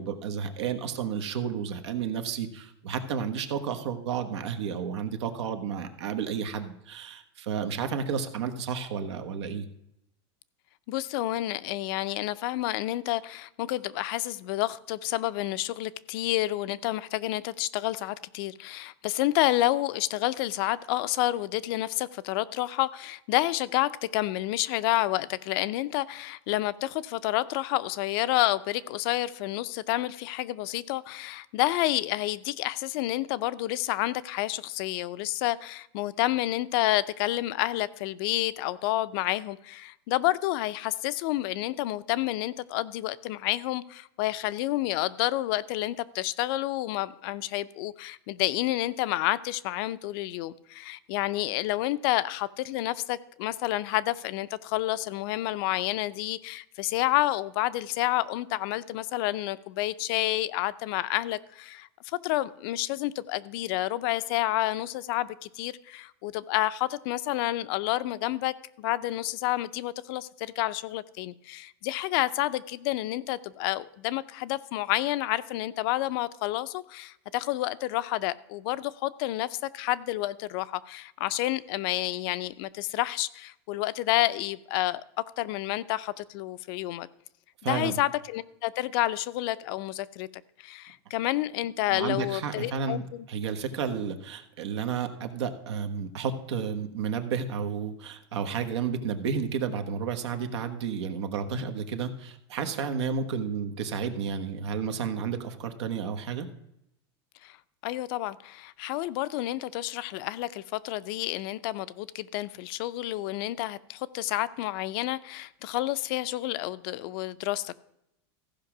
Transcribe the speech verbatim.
وبابقى زهقان أصلًا من الشغل وزهقان من نفسي، وحتى ما عنديش طاقة أخرج أقعد مع أهلي أو عندي طاقة أقعد مع أقابل أي حد، فمش عارف أنا كده ص عملت صح والّا والّا إيه؟ بُص، هو أنا يعني أنا فاهمة إن أنت ممكن تبقى حاسس بضغط بسبب إن الشغل كتير، وإن أنت محتاج إن أنت تشتغل ساعات كتير، بس أنت لو اشتغلت لساعات أقصر واديت لنفسك فترات راحة، ده هيشجعك تكمل مش هيضيّع وقتك، لأن أنت لمّا بتاخد فترات راحة قصيرة أو break قصير في النُص تعمل فيه حاجة بسيطة، ده هي هيدّيك إحساس إن أنت برضه لسه عندك حياة شخصية، ولسه مهتم إن أنت تكلم أهلك في البيت أو تقعد معاهم. ده برضه هيحسسهم بإن أنت مهتم إن أنت تقضّي وقت معاهم، وهيخلّيهم يقدّروا الوقت اللي أنت بتشتغله، وما ب مش هيبقوا متضايقين إن أنت ما قعدتش معاهم طول اليوم. يعني لو أنت حطيت لنفسك مثلًا هدف إن أنت تخلّص المهمة المعيّنة دي في ساعة، وبعد الساعة قُمت عملت مثلًا كوباية شاي، قعدت مع أهلك فترة مش لازم تبقى كبيرة، ربع ساعة، نُص ساعة بالكتير، وتبقى حاطط مثلًا alarm جنبك بعد النُص ساعة ما دي ما تخلص هترجع لشغلك تاني. دي حاجة هتساعدك جدًا إن أنت تبقى قدامك هدف معيّن عارف إن أنت بعد ما هتخلّصه هتاخد وقت الراحة ده، وبرضه حُط لنفسك حد لوقت الراحة، عشان ما يعني ما تسرحش والوقت ده يبقى أكتر من ما أنت حاطط له في يومك. ده فعلًا هيساعدك إن أنت ترجع لشغلك أو مذاكرتك. كمان أنت عندِك لو حق ابتديت فعلًا، برضه هي الفكرة ال اللي أنا أبدأ آمم، أحط منبه أو أو حاجة جنبي تنبهني كده بعد ما الربع ساعة دي تعدّي، يعني ما جربتهاش قبل كده، وحاسس فعلًا إن هي ممكن تساعدني يعني، هل مثلًا عندِك أفكار تانية أو حاجة؟ أيوه طبعًا، حاول برضه إن أنت تشرح لأهلك الفترة دي إن أنت مضغوط جدًا في الشغل، وإن أنت هتحط ساعات معيّنة تخلّص فيها شغل أو د ودراستك.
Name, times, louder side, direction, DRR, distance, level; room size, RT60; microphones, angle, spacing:
voice 1, 0.0-9.7 87.6-88.0 91.9-106.5, right 6 dB, 85° right, 8 dB, 1.4 m, -32 dB
voice 2, 10.9-61.9 62.2-85.0 85.4-87.1 87.6-90.3 90.6-93.3 107.4-107.6 107.8-117.8, left 16 dB, 55° left, 15 dB, 0.5 m, -29 dB
15.0 x 5.2 x 6.0 m, 0.80 s
supercardioid pair, 140°, 14 cm